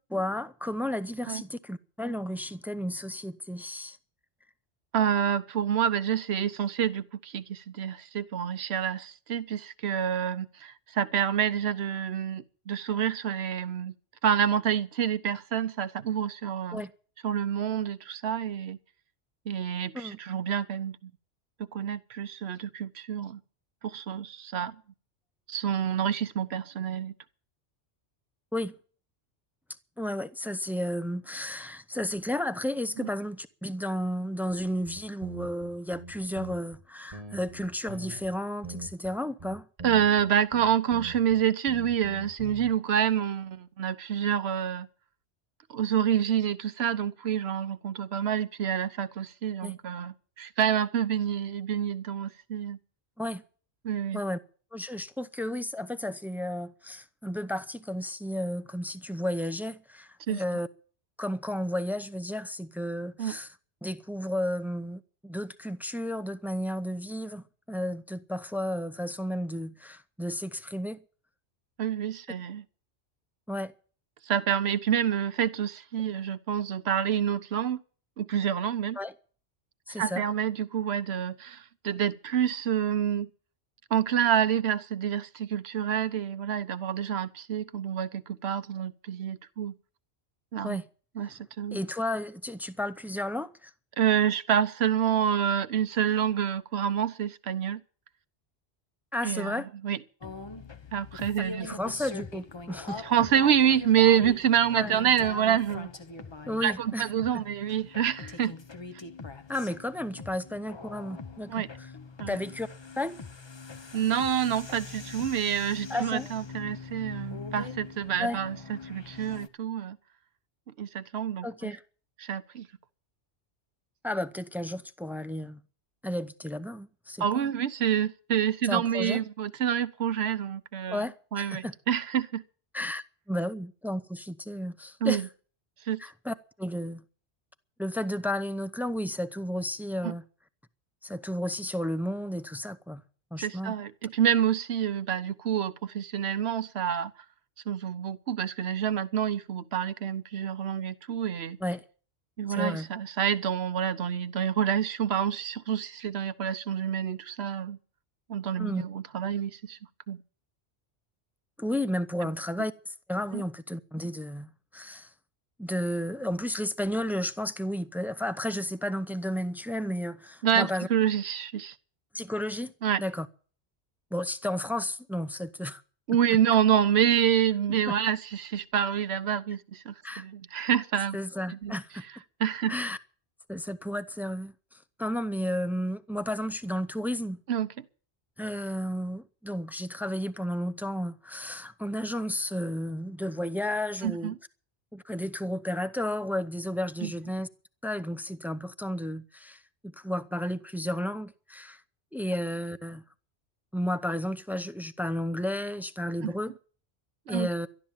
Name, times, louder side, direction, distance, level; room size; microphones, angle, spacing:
voice 1, 0.1-4.0 16.7-16.9 19.9-20.2 28.5-28.7 30.0-39.6 49.6-49.7 53.2-53.4 54.1-54.4 54.7-60.7 61.2-63.5 63.8-71.0 73.5-73.7 79.0-79.1 79.9-80.2 90.6-90.8 91.7-93.7 99.1-99.7 101.6-103.0 104.7-105.0 106.5-107.1 109.5-111.6 112.3-112.7 113.0-113.2 115.9-116.3 118.2-118.4 121.4-121.8 124.0-125.6 126.0-127.5 128.6-129.2 130.9-131.7 132.7-135.2 136.0-137.0 137.8-140.2 141.0-143.0 143.3-143.7 151.6-151.8 152.6-152.9 158.6-158.8 161.6-165.1 165.6-170.9 172.1-172.7 173.0-173.3 174.1-175.8 180.0-180.2 181.1-182.0 182.7-183.0 183.5-184.5 185.0-187.4 188.4-194.3 194.9-197.5 197.8-201.8 202.1-203.0 203.7-206.5 207.3-207.7, left 1 dB, ahead, 0.5 m, -33 dB
voice 2, 4.9-13.9 14.2-16.8 17.2-18.8 19.5-21.1 21.7-23.4 23.8-24.8 25.5-27.1 39.8-44.9 45.7-52.8 53.8-54.2 60.3-60.4 63.2-63.4 71.8-72.6 74.2-77.8 78.2-79.0 79.9-83.3 83.9-89.8 90.5-90.8 91.2-91.8 94.0-97.8 99.2-99.5 99.8-100.0 100.9-101.7 103.0-105.9 106.6-108.5 111.5-111.7 112.2-112.4 113.9-120.0 120.8-121.7 122.2-122.7 127.2-131.1 131.3-132.4 135.0-135.3 135.9-136.0 140.0-140.2 143.4-147.1 147.7-151.6 152.4-157.8 158.3-159.8 160.1-160.2 162.2-162.3 163.3-163.4 170.4-171.7 172.8-173.0 176.1-181.2 181.5-181.7 182.4-182.7 187.5-187.8 194.0-194.3 197.0-197.1 206.2-206.3 207.3-207.5, right 9 dB, 70° right, 1.1 m, -27 dB
sound 1, 34.9-36.8 37.1-38.3 38.6-39.1 39.4-40.3 40.5-41.4 41.7-42.7, right 2 dB, 35° right, 1.3 m, -42 dB
sound 2, 100.2-119.5, left 4 dB, 25° left, 0.8 m, -42 dB
12.5 x 12.0 x 7.3 m
omnidirectional pair, 1.1 m